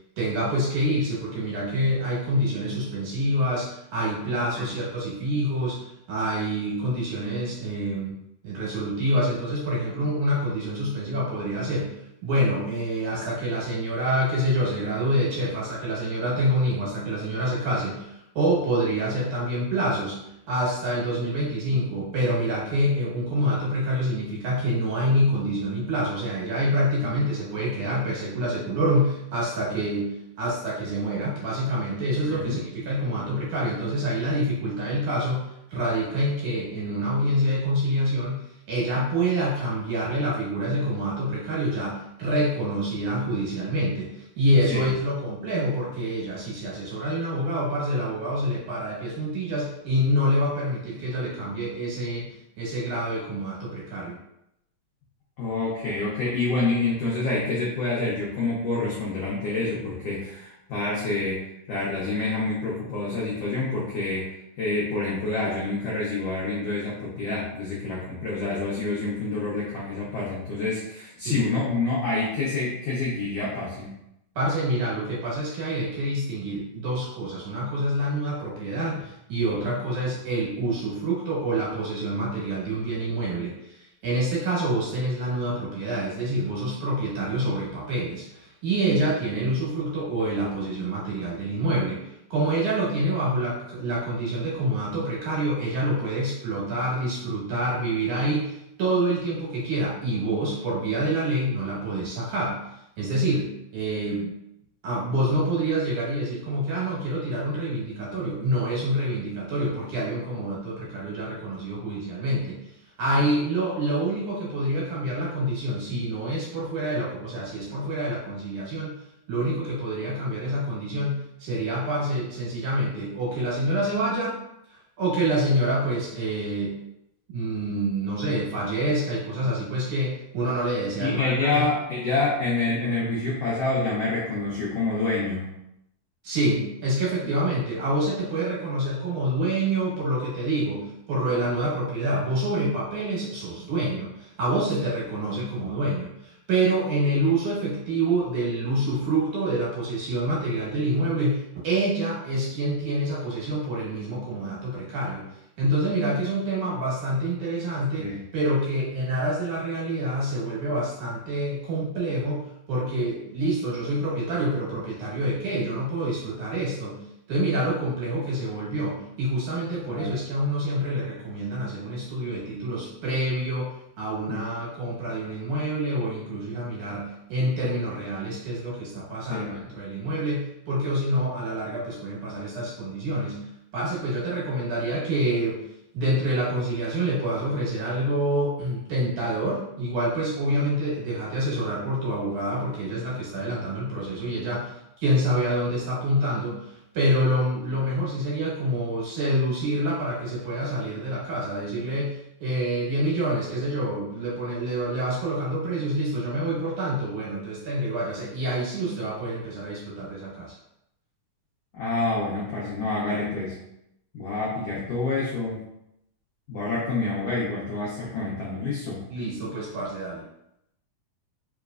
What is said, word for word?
tenga pues que irse, porque mira que hay condiciones suspensivas, hay plazos ciertos y fijos, hay condiciones eh, resolutivas. Entonces, por ejemplo, un- una condición suspensiva podría ser, bueno, eh, hasta que la señora, qué sé yo, se gradúe de chef, hasta que la señora tenga un hijo, hasta que la señora se case, o podría ser también plazos hasta el dos mil veinticinco, pero mira que eh, un comodato precario significa que no hay ni condición ni plazo, o sea, ella ahí prácticamente se puede quedar per secula seculorum hasta que, hasta que se muera, básicamente eso es lo que significa el comodato precario. Entonces ahí la dificultad del caso radica en que en una audiencia de conciliación ella pueda cambiarle la figura de ese comodato precario ya reconocida judicialmente. Y eso Sí. es lo complejo, porque ella, si se asesora de un abogado, parce, el abogado se le para de pies juntillas y no le va a permitir que ella le cambie ese, ese grado de comodato precario. Ok, ok. Y bueno, y entonces ahí qué se puede hacer, yo cómo puedo responder ante eso, porque, parce, la verdad sí me deja muy preocupado esa situación, porque, eh, por ejemplo, ya, yo nunca recibo arriendo de esa propiedad desde que la compré, o sea, eso ha sido siempre un dolor de cabeza, parce. Entonces, sí, Sí. uno, uno ahí que se, que seguiría, parce. Parce, mira, lo que pasa es que ahí hay que distinguir dos cosas. Una cosa es la nuda propiedad y otra cosa es el usufructo o la posesión material de un bien inmueble. En este caso, vos tenés la nuda propiedad, es decir, vos sos propietario sobre papeles y ella tiene el usufructo o la posesión material del inmueble. Como ella lo tiene bajo la, la condición de comodato precario, ella lo puede explotar, disfrutar, vivir ahí todo el tiempo que quiera y vos, por vía de la ley, no la podés sacar. Es decir, eh, ah, vos no podrías llegar y decir como que, ah, no, quiero tirar un reivindicatorio. No es un reivindicatorio porque hay un comodato precario ya reconocido judicialmente. Ahí lo, lo único que podría cambiar la condición, si no es por fuera de la, o sea, si es por fuera de la conciliación, lo único que podría cambiar esa condición sería, parce, sencillamente, o que la señora se vaya, o que la señora, pues, eh, mm, no sé, fallezca y cosas así, pues que uno no le desea Y nunca a nadie. ella, ella en el, en el juicio pasado ya me reconoció como dueño. Sí, es que efectivamente a vos se te puede reconocer como dueño por lo que te digo, por lo de la nueva propiedad. Vos sobre papeles sos dueño, a vos se te reconoce como dueño, pero en el uso efectivo del usufructo de la posesión material del inmueble, ella es quien tiene esa posesión por el mismo comodato precario. Entonces, mira que es un tema bastante interesante, Sí. pero que en aras de la realidad se vuelve bastante complejo porque, listo, yo soy propietario, pero ¿propietario de qué? Yo no puedo disfrutar esto. Entonces, mira lo complejo que se volvió. Y justamente por eso es que a uno siempre le recomiendan hacer un estudio de títulos previo a una compra de un inmueble o incluso ir a mirar en términos reales qué es lo que está pasando Sí. dentro del inmueble, porque o si no, a la larga, pues pueden pasar estas condiciones. Parce, pues yo te recomendaría que dentro de la conciliación le puedas ofrecer algo mm, tentador. Igual, pues obviamente dejate asesorar por tu abogada porque ella es la que está adelantando el proceso y ella, quién sabe a dónde está apuntando. Pero lo, lo mejor sí sería como seducirla para que se pueda salir de la casa, decirle eh, diez millones, qué sé yo, le, pone, le, le vas colocando precios, listo, yo me voy por tanto, bueno, entonces tenga y váyase. Y ahí sí usted va a poder empezar a disfrutar de esa casa. Ah, bueno, parce, no, hágale pues. Voy a pillar todo eso, voy a hablar con mi abogado y igual te voy a estar comentando, listo. Listo, pues, parce, dale.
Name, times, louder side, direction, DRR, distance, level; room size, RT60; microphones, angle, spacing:
voice 1, 0.2-8.1 8.4-20.2 20.5-54.2 71.2-71.4 74.4-102.6 103.0-103.5 103.7-104.3 104.8-112.6 113.0-119.0 119.3-124.4 124.7-126.7 127.3-131.6 136.2-167.0 167.3-183.4 183.7-185.6 185.9-210.5 219.1-220.3, right 1 dB, 65° right, -6 dB, 2.5 m, -27 dB
voice 2, 32.2-32.6 44.7-44.9 55.4-61.4 61.7-64.3 64.6-73.9 131.0-135.5 158.0-158.2 169.9-170.2 174.3-174.4 179.3-179.6 211.7-213.6 214.1-215.6 216.5-219.0, left 3 dB, 75° left, -6 dB, 1.4 m, -27 dB
5.0 x 3.1 x 2.4 m, 0.82 s
omnidirectional pair, 3.9 m